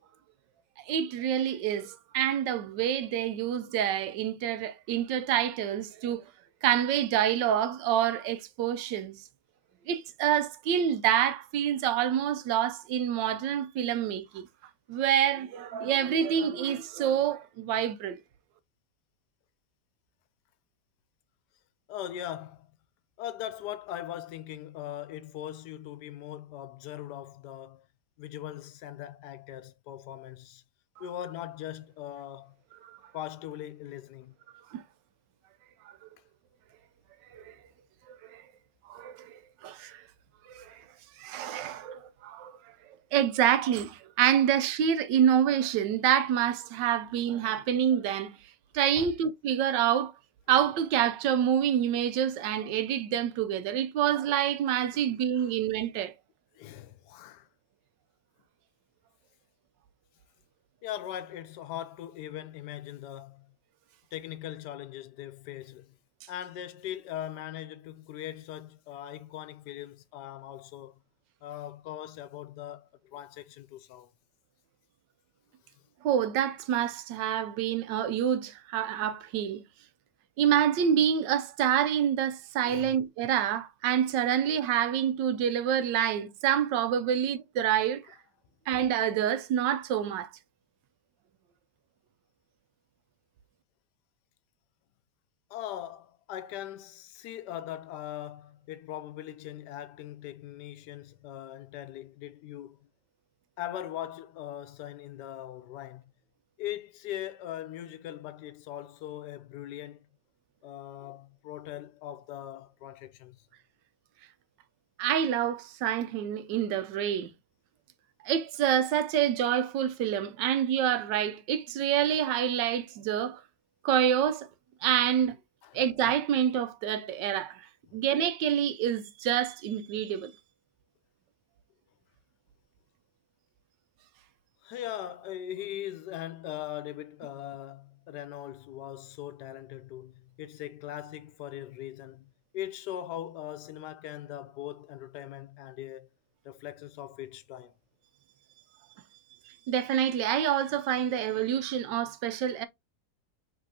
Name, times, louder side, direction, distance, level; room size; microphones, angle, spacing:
voice 1, 0.8-6.2 6.6-9.2 9.9-14.5 14.9-18.2 32.8-33.0 34.7-34.8 37.3-37.5 38.1-38.4 38.9-40.0 40.5-40.8 41.2-42.6 43.1-48.4 48.7-50.1 50.5-56.1 76.0-79.6 80.4-88.0 88.7-90.3 115.0-117.3 118.2-123.4 123.8-124.5 124.8-125.3 125.7-127.7 127.9-130.3 149.5-152.7, right 9 dB, 90° right, 1.3 m, -27 dB
voice 2, 21.9-22.7 23.2-27.9 28.2-30.6 31.0-32.5 33.1-34.3 49.0-49.1 54.9-55.5 56.5-57.5 60.8-63.5 64.1-65.9 66.3-71.0 71.4-74.1 82.7-83.0 95.5-102.8 103.6-106.1 106.6-110.1 110.6-113.4 125.6-125.8 134.6-146.1 146.4-147.7, left 12 dB, 75° left, 1.1 m, -40 dB
5.3 x 3.3 x 2.7 m
omnidirectional pair, 1.9 m